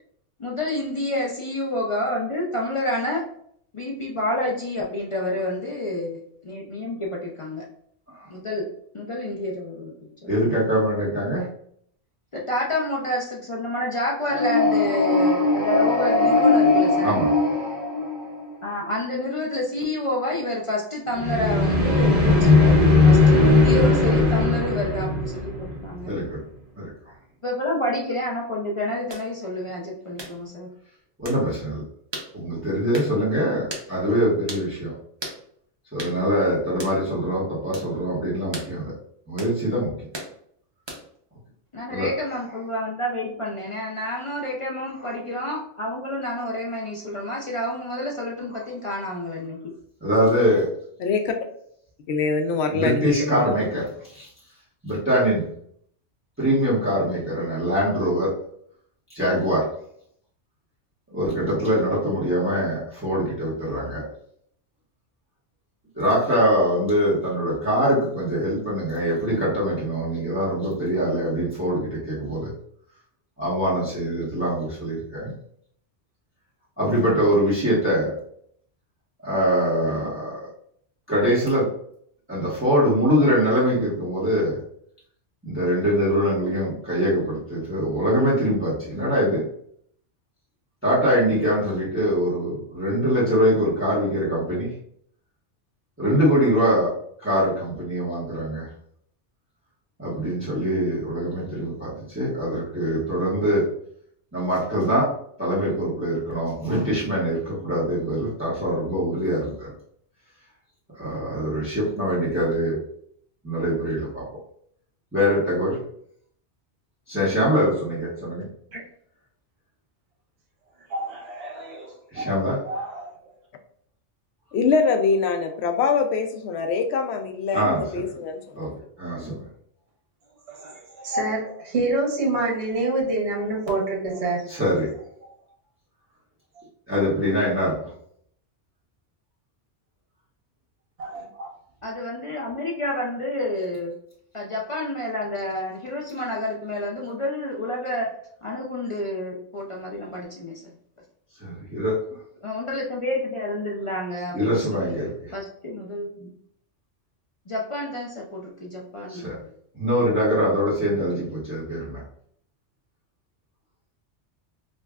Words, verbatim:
முதல் இந்திய சிஇஓவா வந்து தமிழரான வி பி பாலாஜி அப்படின்றவர் வந்து நியமிக்கப்பட்டிருக்காங்க. முதல் முதல் இந்தியர். டாடா மோட்டார்ஸுக்கு சொந்தமான ஜாக்வார் லேண்ட் ரோவர் நிறுவனம் இருக்குல்ல சார், அந்த நிறுவனத்துல சிஇஓவா இவர் ஃபர்ஸ்ட் தமிழரை வந்து இந்தியரும் சரி தமிழரும் இவர் தான் அப்படின்னு சொல்லி போட்டுருக்காங்க. இப்போ இப்பெல்லாம் படிக்கிறேன், ஆனால் கொஞ்சம் திணறி திணறி சொல்லுவேன், அட்ஜஸ்ட் பண்ணிக்கோங்க சார். ஒன்றும் பிரச்சனை இல்லை, உங்களுக்கு தெரிஞ்சதே சொல்லுங்கள், அதுவே ஒரு பெரிய விஷயம். ஸோ அதனால் தடை மாதிரி சொல்கிறோம் தப்பாக சொல்கிறோம் அப்படின்லாம் முக்கியம் இல்லை, முயற்சி தான் முக்கியம். நான் ரேகா மேம் சொல்லுவாங்க தான் வெயிட் பண்ணேன். நானும் ரேகா மேம் படிக்கிறோம், அவங்களும் நானும் ஒரே மாதிரி நீ சொல்கிறோமா, சரி அவங்க முதல்ல சொல்லட்டும்னு பற்றி காண அவங்கள இன்னைக்கு. அதாவது ரேகா இன்னும் வரல. British car maker, பிரிட்டானின் premium car மேக்கரான land rover Jaguar ஒரு கட்டத்தில் நடத்த முடியாமல் ஃபோர்டு கிட்ட வித்துடுறாங்க. ராக்கா வந்து தன்னோட காருக்கு கொஞ்சம் ஹெல்ப் பண்ணுங்க, எப்படி கட்டமைக்கணும், நீங்கள் தான் ரொம்ப பெரிய ஆளு அப்படின்னு ஃபோர்டு கிட்ட கேட்கும்போது ஆஹ்வானம் செய்ததெல்லாம் அவங்க சொல்லியிருக்கேன். அப்படிப்பட்ட ஒரு விஷயத்த கடைசியில் அந்த ஃபோர்டு முழுகிற நிலைமைக்கு இருக்கும்போது இந்த ரெண்டு நிறுவனங்களையும் கையகப்படுத்திட்டு உலகமே திரும்பாச்சு. என்னடா இது டாடா இண்டிகான்னு சொல்லிட்டு ஒரு ரெண்டு லட்சம் ரூபாய்க்கு ஒரு கார் விற்கிற கம்பெனி ரெண்டு கோடி ரூபா கார் கம்பெனியை வாங்குறாங்க அப்படின்னு சொல்லி உலகமே திரும்பி பார்த்துச்சு. அதற்கு தொடர்ந்து நம்ம ஆட்கள் தான் தலைமை பொறுப்பில் இருக்கணும், பிரிட்டிஷ் மேன் இருக்கக்கூடாது என்பது டாட்டா ரொம்ப உறுதியாக இருந்தார். அது ஒரு விஷயம், நம்ம இன்னைக்கு அது நடைமுறையில் பார்ப்போம். வேறு தகவல் ஷியாமலா சொன்னீங்க, சொல்லுங்க ஷியாமலா. இல்ல ரவி, நான் பிரபாவை பேச சொன்னேன், ரேகா மேம் இல்ல பேசுங்கன்னு சொன்னேன். சார் ஹிரோஷிமா நினைவு தினம்னு போட்டிருக்கு சார். சரி, அது எப்படின்னா என்ன அர்த்தம்? அது வந்து அமெரிக்கா வந்து ஜப்பான் மேல அந்த ஹிரோஷிமா நகருக்கு மேல வந்து முதல் உலக அணுகுண்டு போட்ட மாதிரி நான் படிச்சேன் சார். ஒன்றரை லட்சம் பேர்கிட்ட இறந்துருந்தாங்க. முதல் ஜப்பான் தான் சார் போட்டிருக்கு, ஜப்பான். இன்னொரு நகரம் அதோட சேர்ந்து அழிஞ்சு போச்சு, அது பேர் என்ன?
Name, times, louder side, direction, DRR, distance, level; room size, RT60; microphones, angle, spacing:
voice 1, 0.4-3.2 3.7-7.6 8.3-8.7 8.9-10.4 12.3-17.2 18.6-26.1 27.4-30.7 41.7-49.7 118.7-118.8 141.8-143.9 144.3-150.6 152.4-155.0 155.3-156.3 157.5-159.5, left 1 dB, 45° left, -2 dB, 0.4 m, -29 dB
voice 2, 10.3-11.4 17.0-17.3 26.0-26.4 26.8-26.9 31.2-31.8 32.3-34.9 35.9-38.9 39.3-39.9 41.9-42.1 50.0-50.7 52.7-54.3 54.8-55.5 56.4-58.3 59.1-59.6 61.1-64.0 65.9-72.5 73.4-75.3 76.8-78.1 79.2-80.4 81.1-81.7 82.3-84.6 85.4-89.4 90.8-94.7 96.0-96.9 97.2-98.7 100.0-103.6 104.3-105.1 105.4-109.7 111.0-112.8 113.4-114.2 115.1-115.8 117.1-118.4 122.1-122.6 127.5-128.0 128.6-128.7 129.0-129.4 134.5-134.9 136.9-137.7 151.4-152.0 154.3-155.3 159.1-159.3 159.7-162.0, equal, 10° right, -9 dB, 1.0 m, -23 dB
sound 1, 14.2-18.5 21.1-26.1, left 3 dB, 50° right, 1.5 m, -19 dB
sound 2, 29.1-29.3 30.2-30.4 31.2-31.4 32.1-32.3 32.9-33.1 33.7-33.9 34.5-34.7 35.2-35.4 36.0-36.2 36.8-37.0 37.7-37.9 38.5-38.7 39.4-39.6 40.1-40.3 40.9-41.2, right 1 dB, 30° right, 0.6 m, -35 dB
voice 3, 51.0-51.3 52.1-53.5 124.5-128.6, left 5 dB, 70° left, 6 dB, 0.8 m, -24 dB
voice 4, 120.9-122.3 122.7-123.1 130.5-134.5 141.0-141.5, right 2 dB, 70° right, -2 dB, 1.3 m, -27 dB
4.9 x 2.3 x 2.3 m, 0.66 s
omnidirectional pair, 1.2 m